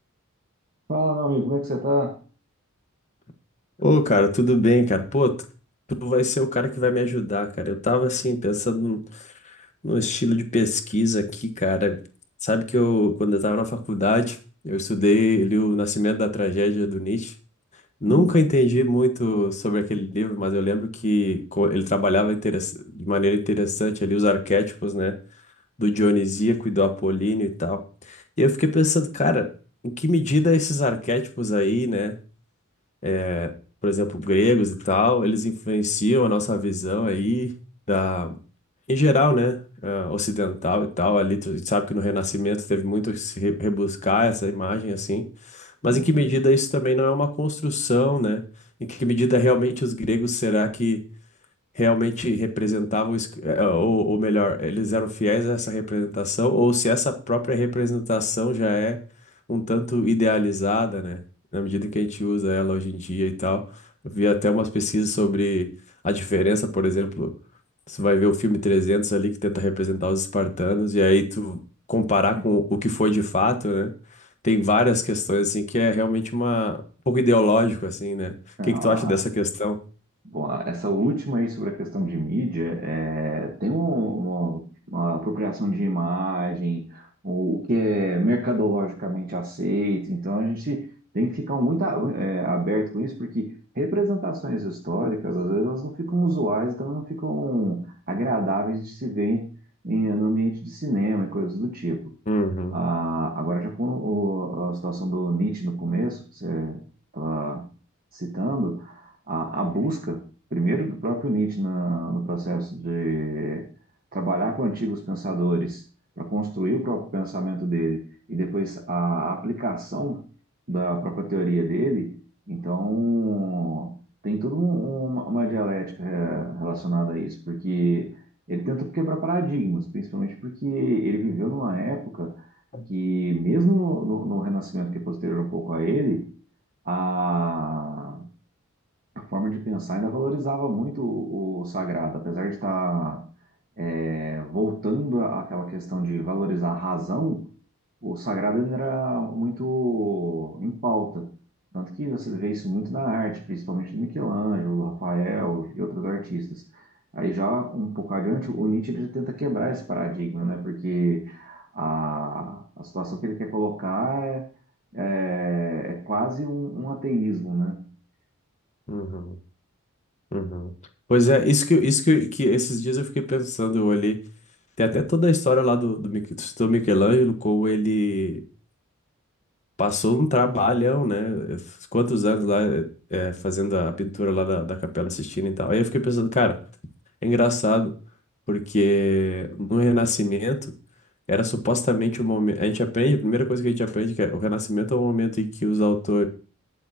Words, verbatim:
Fala, meu amigo, como é que você tá? Ô, cara, tudo bem, cara? Pô, tu tu vai ser o cara que vai me ajudar, cara. Eu tava, assim, pensando no, no estilo de pesquisa aqui, cara. Sabe que eu, quando eu tava na faculdade, eu estudei ali o Nascimento da Tragédia do Nietzsche. Nunca entendi muito sobre aquele livro, mas eu lembro que co- ele trabalhava interess- de maneira interessante ali os arquétipos, né? Do Dionisíaco e do Apolíneo e tal. E eu fiquei pensando, cara, em que medida esses arquétipos aí, né? Por exemplo, gregos e tal, eles influenciam a nossa visão aí da, em geral, né, eh, ocidental e tal. Ali tu sabe que no Renascimento teve muito que se re- rebuscar essa imagem assim, mas em que medida isso também não é uma construção, né? Em que medida realmente os gregos será que realmente representavam, isso, eh, ou, ou melhor, eles eram fiéis a essa representação, ou se essa própria representação já é um tanto idealizada, né? Na medida que a gente usa ela hoje em dia e tal. Eu vi até umas pesquisas sobre a diferença, por exemplo, você vai ver o filme trezentos ali que tenta representar os espartanos, e aí tu comparar com o que foi de fato, né? Tem várias questões, assim, que é realmente uma, um pouco ideológico, assim, né? O que que tu acha dessa Ah, questão? bom, essa última aí sobre a questão de mídia, é, tem um- uma, uma apropriação de imagem, o, o que é mercadologicamente aceito, então a gente tem que ficar muito a- é, aberto com isso, porque representações históricas, às vezes, elas não ficam usuais, então não ficam agradáveis de se ver em, no ambiente de cinema e coisas do tipo. Uhum. Ah, agora, já com o- a situação do Nietzsche no começo, que você estava citando, a, a busca, primeiro do próprio Nietzsche na, no processo de trabalhar com antigos pensadores para construir o próprio pensamento dele, e depois a aplicação da própria teoria dele, então tem toda um, uma, uma dialética é, relacionada a isso, porque ele tenta quebrar paradigmas, principalmente porque ele viveu numa época que, mesmo no, no, no Renascimento, que é posterior um pouco a ele, a, a forma de pensar ainda valorizava muito o, o sagrado, apesar de estar é, voltando àquela questão de valorizar a razão, o sagrado ainda era muito em pauta. Tanto que você vê isso muito na arte, principalmente do Michelangelo, Rafael e outros artistas. Aí já um pouco adiante, o Nietzsche ele tenta quebrar esse paradigma, né? Porque a, a situação que ele quer colocar é, é, é quase um, um ateísmo, né? Uhum. Uhum. Pois é, isso que, isso que, que esses dias eu fiquei pensando, eu olhei, tem até toda a história lá do, do, Mich- do Michelangelo, como ele passou um trabalhão, né? Quantos anos lá é, fazendo a pintura lá da, da Capela Sistina e tal. Aí eu fiquei pensando, cara, é engraçado, porque no Renascimento era supostamente o momento. A gente aprende, a primeira coisa que a gente aprende é que o Renascimento é o momento em que os autores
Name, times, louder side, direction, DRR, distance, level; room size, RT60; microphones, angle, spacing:
voice 1, 0.9-2.2 18.1-18.3 45.9-46.3 78.6-79.2 80.2-99.5 99.8-102.2 102.7-106.8 107.1-107.7 108.1-110.2 110.5-113.7 114.1-115.8 116.2-120.2 120.7-122.1 122.5-124.0 124.2-128.2 128.5-132.4 132.9-136.3 136.8-138.3 139.2-143.3 143.8-147.5 148.0-151.3 151.7-156.8 157.1-164.5 164.9-167.9, right 1 dB, 40° right, 2 dB, 1.5 m, -26 dB
voice 2, 3.8-5.3 6.0-9.5 9.8-12.0 12.4-14.4 14.6-17.3 18.0-25.1 25.8-29.5 29.8-32.1 33.0-33.5 33.8-37.5 37.9-38.4 38.9-45.2 45.5-48.4 48.9-51.0 51.7-59.0 59.5-61.2 61.5-63.6 64.0-65.7 66.0-67.3 67.9-71.6 71.9-73.9 74.4-76.8 77.1-78.3 78.6-79.8 102.3-102.8 132.7-132.8 168.9-169.4 170.3-170.7 171.1-174.2 174.8-178.4 179.8-181.6 181.9-186.5 187.2-187.9 188.5-190.7 191.3-196.3, left 1 dB, 35° left, 7 dB, 1.4 m, -22 dB
20.5 x 7.2 x 2.9 m, 0.37 s
head